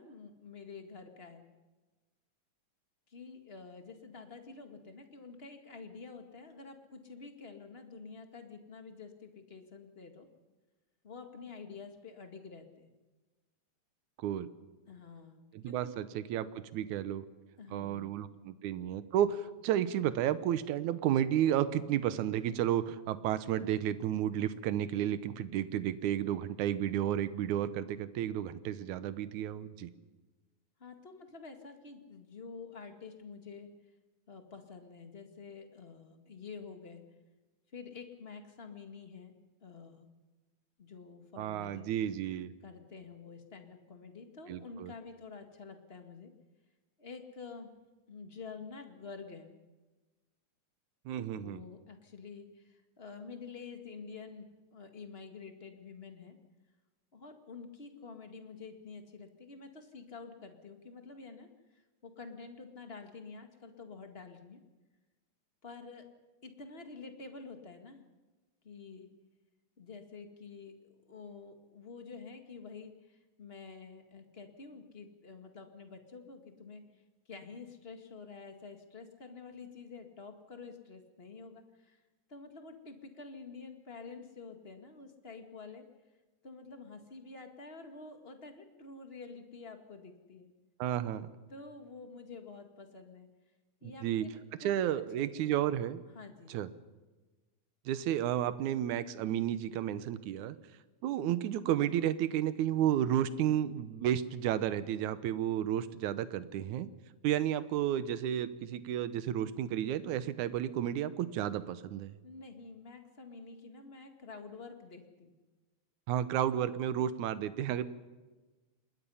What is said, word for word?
म- मेरे घर का है कि अ, जैसे दादाजी लोग होते हैं ना कि उनका एक आइडिया होता है, अगर आप कुछ भी कह लो ना, दुनिया का जितना भी जस्टिफिकेशन दे दो, वो अपने आइडियाज पे अडिग रहते हैं। बिल्कुल। हाँ, ये तो बात क्योंकि सच है कि आप कुछ भी कह लो और हाँ। वो लोग सुनते नहीं हैं। तो अच्छा एक चीज़ बताइए आपको स्टैंड अप कॉमेडी अ, कितनी पसंद है कि चलो अ, पाँच मिनट देख लेती हूँ मूड लिफ्ट करने के लिए लेकिन फिर देखते-देखते एक दो घंटा एक वीडियो और एक वीडियो और करते-करते एक दो घंटे से ज़्यादा बीत गया हो? जी। हाँ, तो मतलब ऐसा कि जो आर्टिस्ट मुझे अ, पसंद है, जैसे अ, ये हो गए, फिर एक मैक्स अमीनी है, अ, जो हाँ, फॉर्मली जी, जी। करते हैं वो स्टैंड अप कॉमेडी, तो बिल्कुल। उनका भी थोड़ा अच्छा लगता है मुझे। एक अ, जरना गर्ग है, हुँ, हुँ, हुँ। वो actually middle age Indian इमाइग्रेटेड women है, और उनकी कॉमेडी मुझे इतनी अच्छी लगती है कि मैं तो सीक आउट करती हूँ कि मतलब ये ना, वो कंटेंट उतना डालती नहीं है, आजकल तो बहुत डाल रही हैं, पर इतना रिलेटेबल होता है ना, कि जैसे कि वो वो जो है कि वही मैं अ, कहती हूँ कि अ, मतलब अपने बच्चों को कि तुम्हें क्या ही स्ट्रेस हो रहा है, ऐसा स्ट्रेस करने वाली चीज़ है, टॉप करो स्ट्रेस नहीं होगा। तो मतलब वो टिपिकल इंडियन पेरेंट्स जो होते हैं ना, उस टाइप वाले, तो मतलब हंसी भी आता है, और वो होता है ना, ट्रू रियलिटी आपको दिखती है, हाँ, हाँ। तो वो मुझे बहुत पसंद है। या जी। फिर अच्छा कुछ कुछ। एक चीज़ और है हाँ जी। अच्छा जैसे अ, आपने मैक्स अमीनी जी का मेंशन किया, तो उनकी जो कॉमेडी रहती है कहीं न कहीं वो रोस्टिंग बेस्ड ज़्यादा रहती है, जहाँ पे वो रोस्ट ज़्यादा करते हैं। तो यानी आपको जैसे किसी की जैसे रोस्टिंग करी जाए तो ऐसे टाइप वाली कॉमेडी आपको ज़्यादा पसंद है? नहीं, मैक्स अमीनी की ना मैं क्राउड वर्क देखती हूँ। हाँ, क्राउड वर्क में रोस्ट मार देते हैं अगर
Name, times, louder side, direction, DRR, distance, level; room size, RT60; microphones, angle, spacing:
voice 1, 0.0-1.4 3.1-10.3 11.0-12.9 14.8-15.4 15.7-16.0 17.6-18.1 30.8-33.7 34.3-37.0 37.7-39.3 39.6-40.1 40.8-41.8 42.6-46.3 47.0-47.7 48.1-49.5 51.3-56.4 57.1-64.6 65.6-66.0 66.4-68.0 68.6-69.1 69.8-77.0 77.3-82.0 82.3-85.8 86.4-90.5 91.5-93.3 93.8-95.3 96.1-96.6 112.2-115.3, left 4 dB, 25° left, 5 dB, 1.5 m, -49 dB
voice 2, 14.2-14.5 15.5-17.2 17.7-29.9 41.4-42.5 44.5-44.9 51.1-51.6 90.8-91.3 93.8-94.3 94.6-96.0 96.5-96.7 97.9-100.6 101.0-106.9 107.2-112.1 116.1-117.8, right 11 dB, 75° right, 13 dB, 2.3 m, -32 dB
27.0 x 21.0 x 5.6 m, 1.2 s
omnidirectional pair, 3.5 m